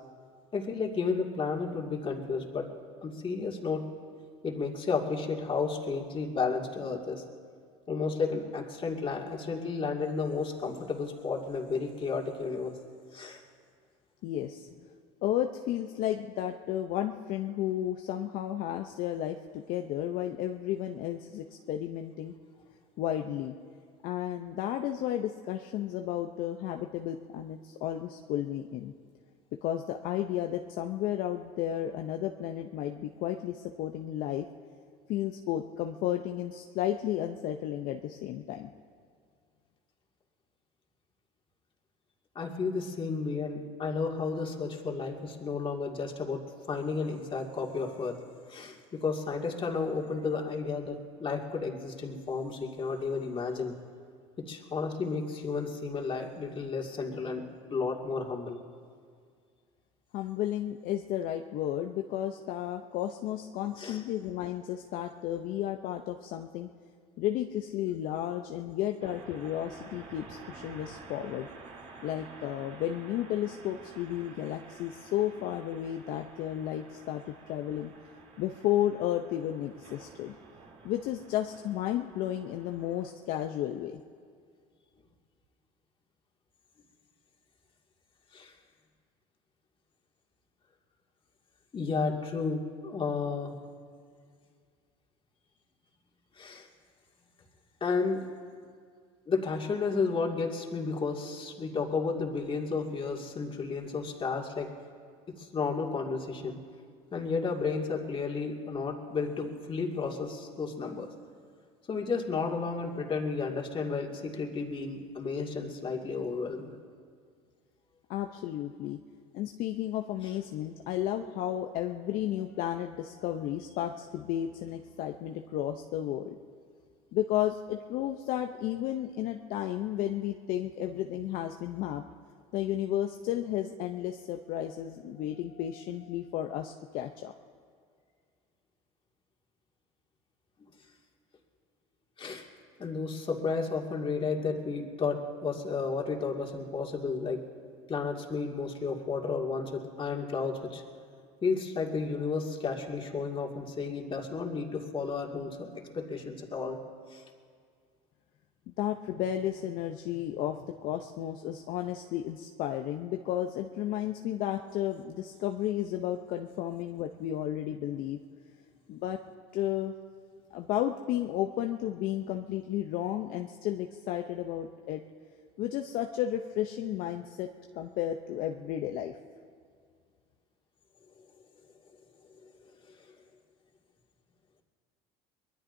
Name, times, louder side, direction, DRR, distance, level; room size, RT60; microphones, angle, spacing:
voice 1, 0.5-2.7 3.0-3.8 4.4-7.2 7.9-12.7 13.1-13.4 42.4-48.2 48.5-53.7 54.4-58.6 63.8-64.0 88.3-88.5 91.7-93.5 96.4-96.7 97.8-98.2 99.3-104.7 105.4-106.6 107.1-111.1 111.9-116.7 142.2-142.5 142.8-147.4 147.9-150.8 151.4-156.8 157.1-157.2, left 4 dB, 35° left, 1 dB, 2.2 m, -32 dB
voice 2, 14.2-14.7 15.2-22.3 23.0-23.5 24.0-28.9 29.6-34.5 35.1-38.7 60.1-66.7 67.2-71.5 72.0-77.9 78.4-80.3 80.8-84.0 118.1-119.0 119.3-126.4 127.1-132.0 132.5-137.3 158.8-160.6 160.8-168.2 168.9-169.2 169.5-169.9 170.5-175.0 175.6-179.2, left 12 dB, 65° left, 4 dB, 0.7 m, -33 dB
sound 1, 69.0-83.1, right 4 dB, 50° right, 3.0 m, -51 dB
23.5 x 20.0 x 2.7 m, 2.1 s
supercardioid pair, 85°, 16 cm